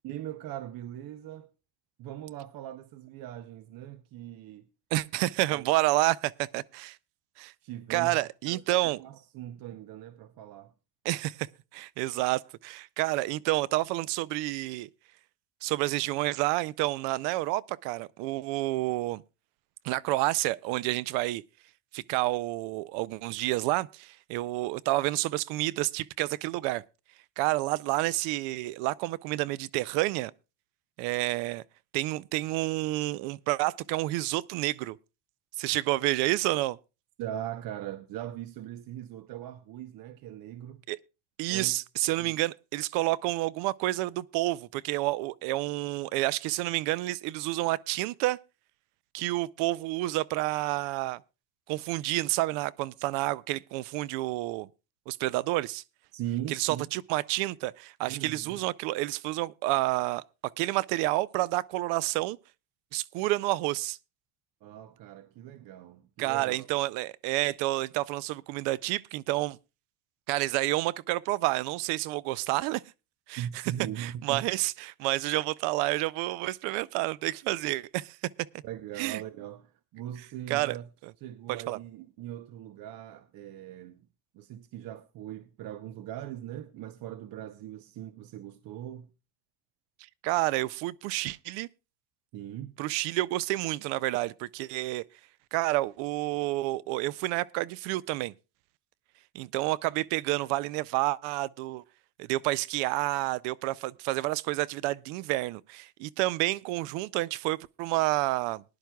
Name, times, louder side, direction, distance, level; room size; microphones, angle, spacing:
voice 1, 0.0-1.5 2.0-4.7 5.5-5.7 7.6-8.2 8.5-8.6 9.0-10.7 37.2-40.8 41.5-41.8 42.2-42.4 56.1-56.9 58.1-58.6 64.6-66.7 73.4-74.5 78.6-80.9 81.2-84.1 84.3-89.1 92.3-92.7, right 12 dB, 55° right, 0.8 m, -40 dB
voice 2, 4.9-7.0 7.4-7.5 7.9-9.0 11.0-11.5 11.7-14.9 15.6-19.2 19.8-21.4 21.9-26.8 27.4-30.3 31.0-31.6 31.9-35.0 35.6-36.8 40.9-41.0 41.4-48.4 49.1-51.2 51.7-54.7 55.1-55.8 56.5-60.2 60.6-62.4 62.9-64.0 66.2-69.6 70.3-72.8 73.3-73.6 74.0-78.2 79.0-79.2 80.5-80.8 81.5-81.8 90.2-91.7 92.8-95.0 95.5-98.3 99.3-101.8 102.2-108.6, right 18 dB, 80° right, 0.6 m, -29 dB
20.5 x 10.5 x 2.3 m
cardioid pair, 125°, 42 cm